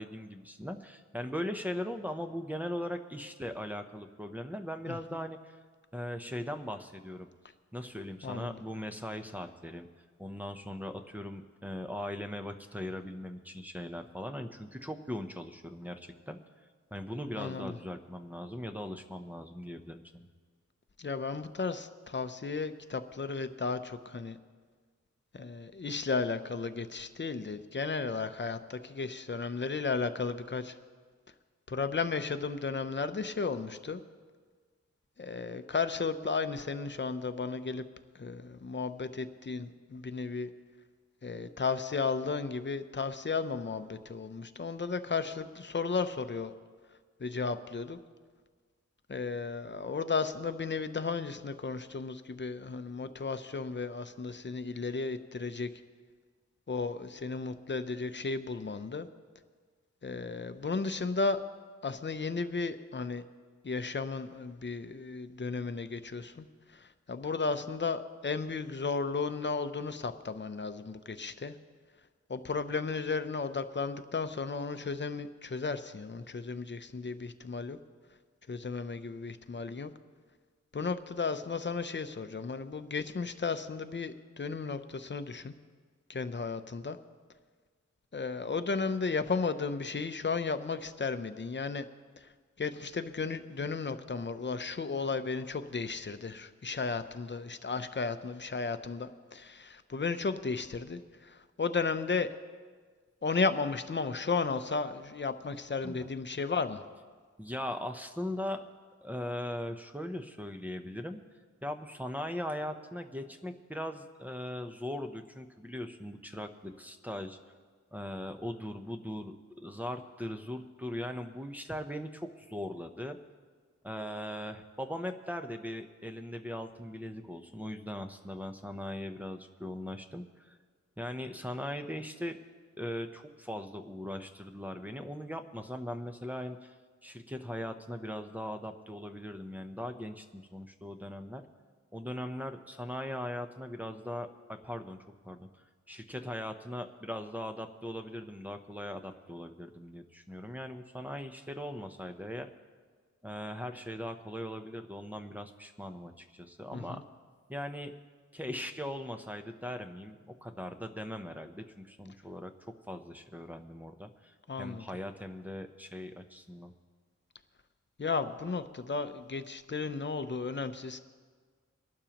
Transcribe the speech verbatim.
dediğim gibisinden. Yani böyle şeyler oldu ama bu genel olarak işle alakalı problemler. Ben biraz daha hani e, şeyden bahsediyorum. Nasıl söyleyeyim sana, Anladım. bu mesai saatleri, ondan sonra atıyorum e, aileme vakit ayırabilmem için şeyler falan. Hani çünkü çok yoğun çalışıyorum gerçekten. Hani bunu biraz daha Anladım. düzeltmem lazım ya da alışmam lazım diyebilirim sana. Ya ben bu tarz tavsiye kitapları ve daha çok hani e, işle alakalı geçiş değil de genel olarak hayattaki geçiş dönemleriyle alakalı birkaç problem yaşadığım dönemlerde şey olmuştu. E, karşılıklı aynı senin şu anda bana gelip e, muhabbet ettiğin bir nevi e, tavsiye aldığın gibi tavsiye alma muhabbeti olmuştu. Onda da karşılıklı sorular soruyor ve cevaplıyorduk. Ee, orada aslında bir nevi daha öncesinde konuştuğumuz gibi hani motivasyon ve aslında seni ileriye ittirecek, o seni mutlu edecek şeyi bulmandı. Ee, bunun dışında aslında yeni bir hani yaşamın bir dönemine geçiyorsun. Ya burada aslında en büyük zorluğun ne olduğunu saptaman lazım bu geçişte. O problemin üzerine odaklandıktan sonra onu çözemi çözersin, yani onu çözemeyeceksin diye bir ihtimal yok. Çözememe gibi bir ihtimalin yok. Bu noktada aslında sana şey soracağım. Hani bu geçmişte aslında bir dönüm noktasını düşün kendi hayatında. Ee, o dönemde yapamadığın bir şeyi şu an yapmak ister miydin? Yani geçmişte bir gönü- dönüm noktam var. Ulan şu olay beni çok değiştirdi. İş hayatımda, işte aşk hayatımda, bir şey hayatımda. Bu beni çok değiştirdi. O dönemde onu yapmamıştım ama şu an olsa yapmak isterdim dediğim bir şey var mı? Ya aslında eee, şöyle söyleyebilirim. Ya bu sanayi hayatına geçmek biraz eee, zordu. Çünkü biliyorsun bu çıraklık, staj, eee, odur, budur, zarttır, zurttur. Yani bu işler beni çok zorladı. Eee, babam hep derdi bir elinde bir altın bilezik olsun. O yüzden aslında ben sanayiye birazcık yoğunlaştım. Yani sanayide işte e, çok fazla uğraştırdılar beni. Onu yapmasam ben mesela yani şirket hayatına biraz daha adapte olabilirdim. Yani daha gençtim sonuçta o dönemler. O dönemler sanayi hayatına biraz daha, ay pardon çok pardon, şirket hayatına biraz daha adapte olabilirdim. Daha kolay adapte olabilirdim diye düşünüyorum. Yani bu sanayi işleri olmasaydı eğer e, her şey daha kolay olabilirdi. Ondan biraz pişmanım açıkçası. Hı hı. Ama yani keşke olmasaydı der miyim? O kadar da demem herhalde. Çünkü sonuç olarak çok fazla şey öğrendim orada. Hem Anladım. hayat hem de şey açısından. Ya bu noktada geçişlerin ne olduğu önemsiz.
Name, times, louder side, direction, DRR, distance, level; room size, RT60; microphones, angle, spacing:
voice 1, 0.0-5.6 5.9-7.3 7.7-9.9 10.2-16.4 16.9-20.3 105.8-106.1 107.4-108.6 109.0-111.2 111.6-117.4 117.9-123.2 123.8-130.6 131.0-132.4 132.8-136.7 137.0-141.5 141.9-145.5 145.9-152.5 153.2-157.0 157.5-157.9 158.3-162.5 162.9-166.7, left 1 dB, 5° right, 4 dB, 0.7 m, -39 dB
voice 2, 4.9-5.2 8.2-8.6 17.4-17.8 21.0-24.4 25.3-30.8 31.7-34.0 35.2-37.8 38.1-40.5 41.2-46.5 47.2-48.0 49.1-55.7 56.7-59.1 60.0-61.4 61.8-63.2 63.6-71.6 72.3-77.8 78.5-79.9 80.7-85.5 86.1-87.0 88.1-91.9 92.2-92.3 92.6-102.3 103.2-106.8 156.7-157.0 164.5-164.8 168.0-171.0, left 4 dB, 40° left, 10 dB, 0.6 m, -34 dB
23.0 x 12.0 x 3.0 m, 1.6 s
wide cardioid pair, 95°, 29 cm